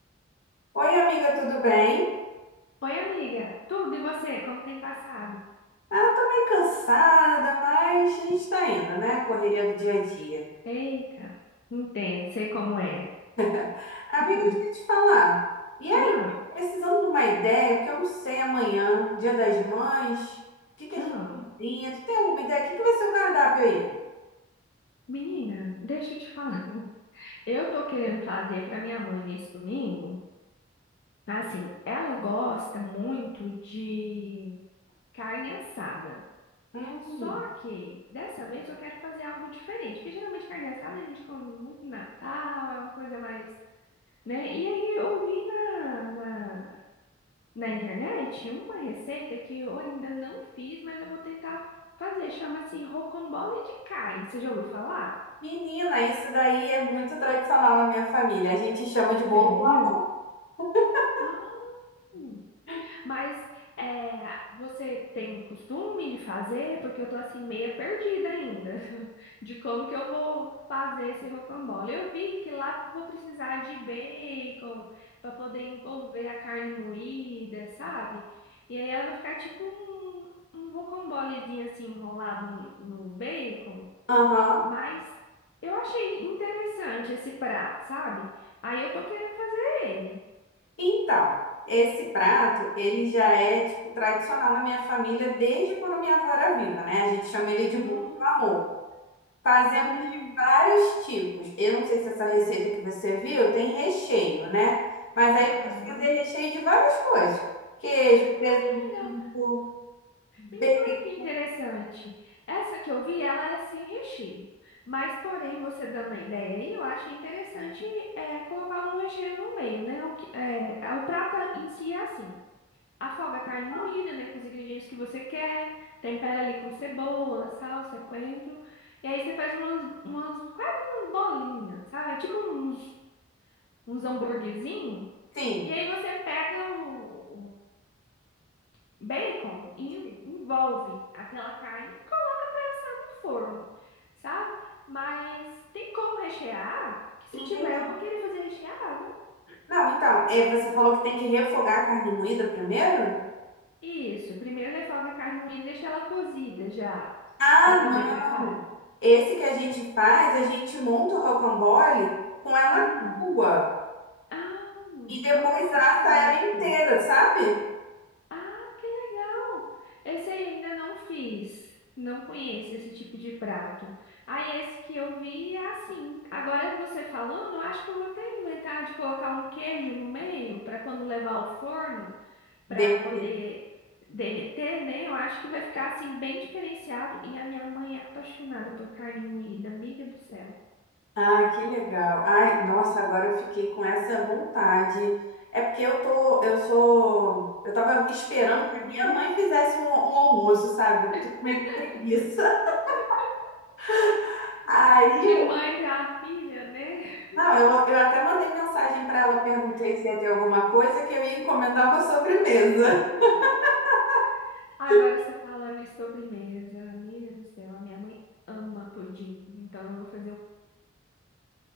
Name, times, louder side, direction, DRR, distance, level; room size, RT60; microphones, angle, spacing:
voice 1, 0.7-2.1 5.9-10.5 13.4-15.4 15.8-16.1 16.6-20.3 20.8-21.0 21.6-23.9 36.7-37.4 55.4-60.0 60.6-61.2 62.7-62.8 84.1-84.6 90.8-91.3 91.7-93.7 94.0-98.6 99.4-100.1 100.4-104.8 105.2-105.5 105.9-107.4 107.8-109.6 110.4-111.0 123.7-123.8 135.4-135.7 147.3-147.6 149.7-153.2 157.4-158.6 159.0-162.1 162.4-162.9 163.2-163.7 165.1-167.6 182.7-183.2 191.2-195.1 195.5-201.1 201.4-203.0 203.8-205.5 207.4-214.3 214.9-215.0, equal, 85° left, -2 dB, 0.7 m, -23 dB
voice 2, 2.8-5.4 10.7-11.4 11.7-13.1 14.3-14.6 15.9-16.4 21.0-21.4 25.1-26.8 27.1-30.2 31.3-34.6 35.1-36.2 36.8-43.5 44.3-46.8 47.6-51.6 52.0-55.1 59.3-60.0 61.2-80.3 80.5-83.9 84.6-85.0 85.6-90.2 97.8-98.6 99.7-100.4 105.4-106.1 108.4-109.3 110.3-122.4 123.0-132.9 133.9-135.1 135.6-137.5 139.0-144.5 144.9-145.5 145.7-149.1 153.8-157.1 157.7-158.6 162.7-163.2 164.3-165.6 166.1-166.7 168.3-182.4 182.7-183.6 184.1-190.6 198.5-199.2 201.1-201.8 202.9-203.3 204.7-207.6 209.8-209.9 212.9-213.5 214.8-218.2 218.5-220.4, left 2 dB, 65° left, -3 dB, 0.4 m, -34 dB
4.0 x 2.2 x 2.7 m, 1.1 s
head